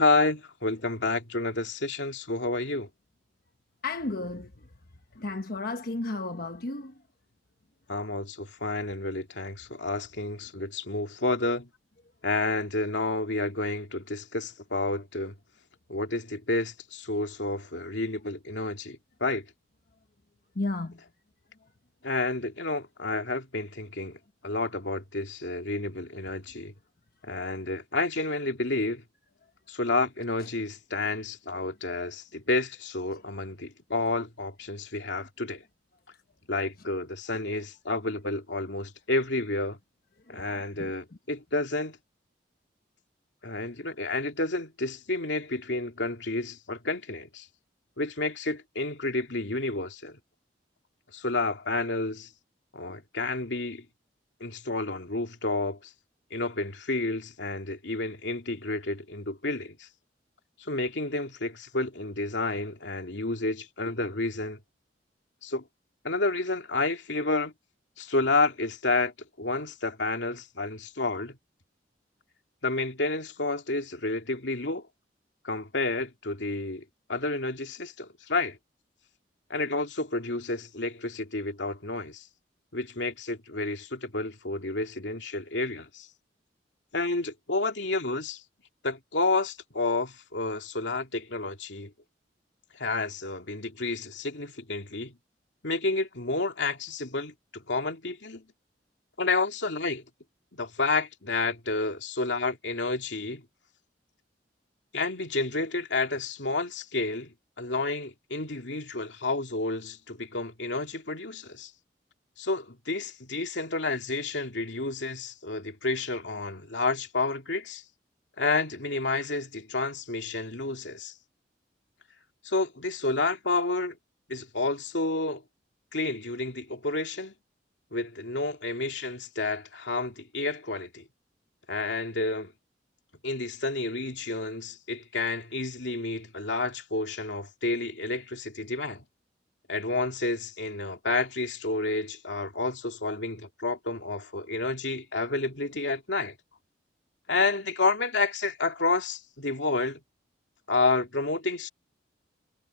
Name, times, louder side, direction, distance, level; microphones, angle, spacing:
voice 1, 0.0-2.9 7.9-11.7 12.2-15.3 15.9-19.4 22.0-24.2 24.4-26.7 27.2-29.0 29.7-35.6 36.5-39.8 40.3-42.0 43.4-47.5 48.0-50.2 51.1-52.3 52.7-53.8 54.4-55.9 56.3-59.9 60.6-64.6 65.4-65.6 66.0-67.5 68.0-69.1 69.4-71.4 72.6-74.8 75.4-76.8 77.1-78.6 79.5-82.2 82.7-86.1 86.9-88.4 88.8-91.9 92.8-95.1 95.6-98.4 99.2-100.0 100.5-103.4 104.9-111.7 112.4-117.8 118.4-121.1 122.4-124.0 124.3-125.4 125.9-127.3 127.9-131.0 131.7-132.5 133.2-139.0 139.7-146.3 147.3-150.0 150.7-151.7, left 3 dB, 85° left, 2.5 m, -30 dB
voice 2, 3.8-4.5 5.1-6.9 20.5-21.0 40.8-40.9, left 2 dB, 55° left, 1.2 m, -32 dB
head